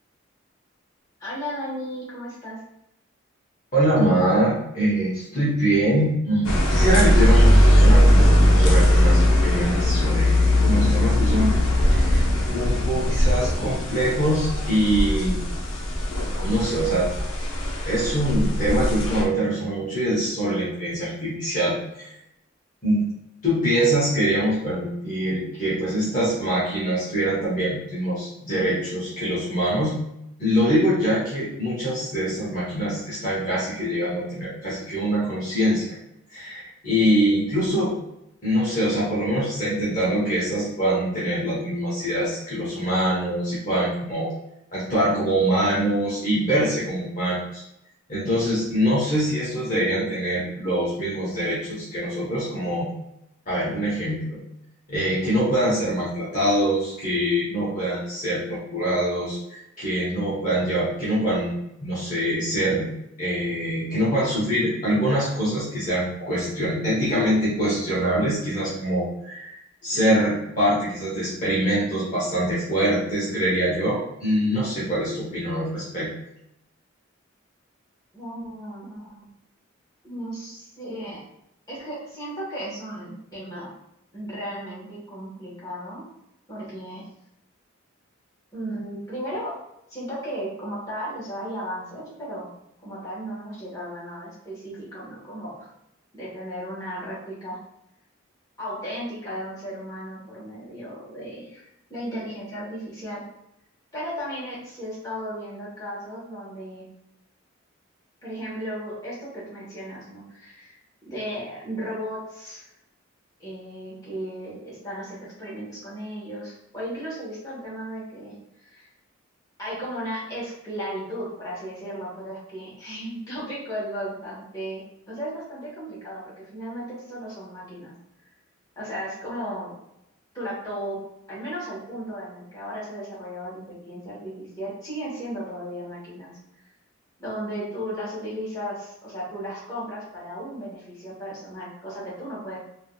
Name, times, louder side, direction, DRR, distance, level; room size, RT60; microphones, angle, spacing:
voice 1, 1.2-2.6 78.1-79.2 80.0-81.2 81.7-83.7 84.1-86.0 86.5-87.1 88.5-89.6 89.9-92.5 92.8-95.7 96.1-97.6 98.6-103.2 103.9-106.8 108.2-110.8 111.0-112.7 113.4-118.9 119.6-127.9 128.8-129.7 130.3-131.0 131.3-136.3 137.2-142.6, equal, 15° left, -8 dB, 1.1 m, -35 dB
voice 2, 3.7-12.2 12.5-15.4 16.4-17.1 17.9-22.1 22.8-23.1 23.4-30.0 30.4-36.0 36.3-37.9 38.4-44.3 44.7-47.6 48.1-52.9 53.5-54.3 54.9-62.9 63.2-69.6 69.8-76.1, right 1 dB, 40° left, -8 dB, 0.9 m, -24 dB
sound 1, 6.4-19.2, equal, 90° left, 0.6 m, -19 dB
3.5 x 2.4 x 2.2 m, 0.82 s
head